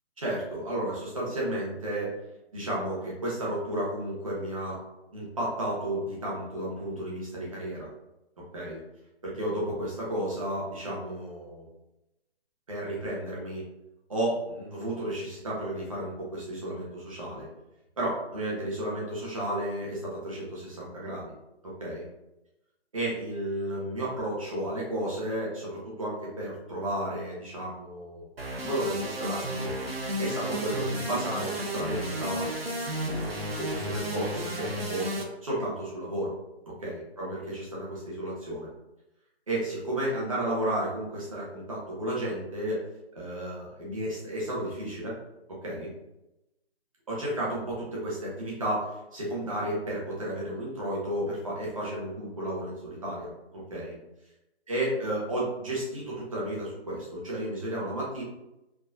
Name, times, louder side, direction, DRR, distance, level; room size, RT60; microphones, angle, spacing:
voice 1, 0.2-2.2 2.5-4.8 5.1-7.9 8.5-8.8 9.2-11.7 12.7-13.6 14.1-17.5 18.0-21.3 21.6-22.0 22.9-28.2 28.6-29.8 30.2-32.5 33.0-33.2 33.5-35.1 35.4-36.3 36.6-38.7 39.5-42.8 43.1-45.2 45.5-45.9 47.1-53.3 53.7-54.0 54.7-58.2, right 1 dB, 30° right, -5 dB, 1.2 m, -32 dB
sound 1, 28.4-35.2, right 1 dB, 60° right, 0.9 m, -33 dB
4.7 x 2.8 x 2.5 m, 0.92 s
figure-of-eight pair, 175°, 33 cm